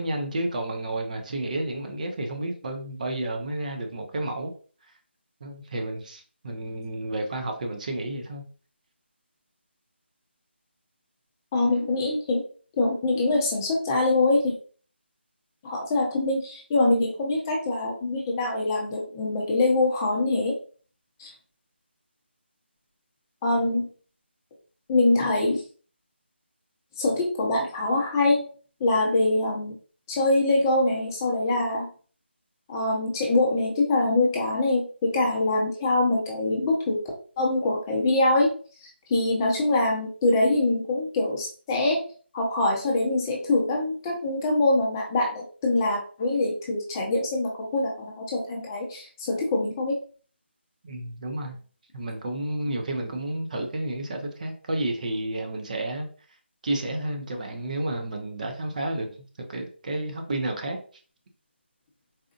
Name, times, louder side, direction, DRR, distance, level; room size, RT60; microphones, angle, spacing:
voice 1, 0.0-4.5 5.4-8.4 50.8-51.6 51.9-56.1 56.6-59.2 59.5-60.8, right 1 dB, 40° right, 4 dB, 0.7 m, -31 dB
voice 2, 11.5-12.4 12.8-14.5 15.6-20.6 21.2-21.3 23.4-23.9 24.9-25.6 27.0-28.5 28.8-29.7 30.1-31.9 32.7-37.0 37.4-38.5 38.8-42.0 42.3-50.0, left 2 dB, 15° left, -1 dB, 0.6 m, -24 dB
4.1 x 2.5 x 2.5 m, 0.40 s
figure-of-eight pair, 160°, 6 cm